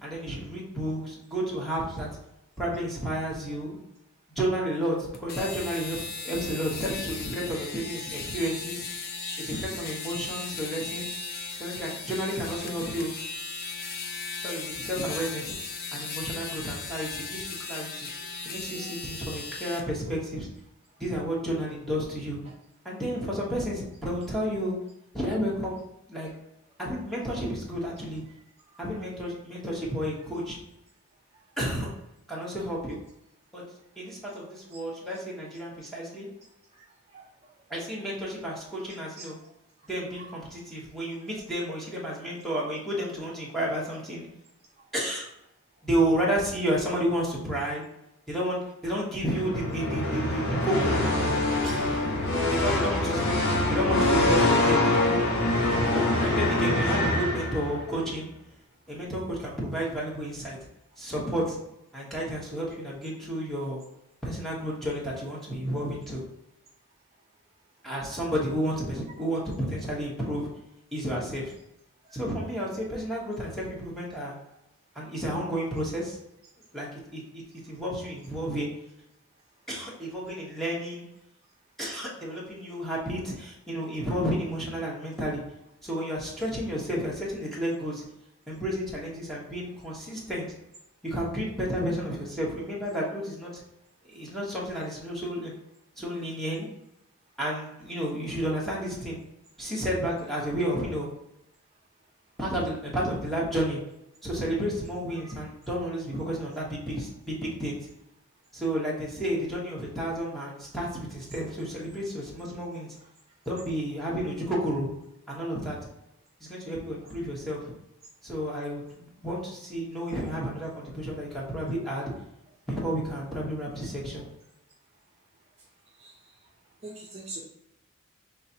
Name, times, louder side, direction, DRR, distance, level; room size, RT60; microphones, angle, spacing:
voice 1, 0.0-2.1 2.6-3.8 4.3-8.9 9.4-11.1 11.6-13.1 14.4-15.5 15.9-17.9 18.4-20.5 21.0-22.4 22.8-24.8 25.1-25.8 26.1-26.3 26.8-28.2 28.8-30.6 31.6-31.9 32.3-33.0 33.5-33.6 34.0-36.3 37.7-39.4 39.9-44.3 44.9-45.3 45.8-47.8 48.3-51.0 51.6-51.9 52.6-53.2 53.6-54.8 55.9-58.3 58.9-60.6 61.0-61.6 61.9-63.8 64.2-66.2 67.8-70.5 70.9-71.5 72.1-74.4 74.9-76.2 76.7-78.7 79.7-81.0 81.8-85.4 85.8-88.0 88.5-90.5 91.0-93.5 94.0-95.5 96.0-96.7 97.4-99.2 99.6-101.1 102.4-103.8 104.2-107.8 108.5-112.9 113.5-114.9 115.3-115.8 116.4-117.7 118.2-122.1 122.7-124.2, equal, ahead, -5 dB, 1.1 m, -31 dB
sound 1, 5.1-19.8, left 4 dB, 45° left, 0.5 m, -37 dB
sound 2, 49.2-57.9, left 1 dB, 70° left, 1.2 m, -25 dB
voice 2, 126.8-127.4, right 2 dB, 30° right, -4 dB, 0.6 m, -42 dB
5.6 x 3.4 x 2.8 m, 0.86 s
head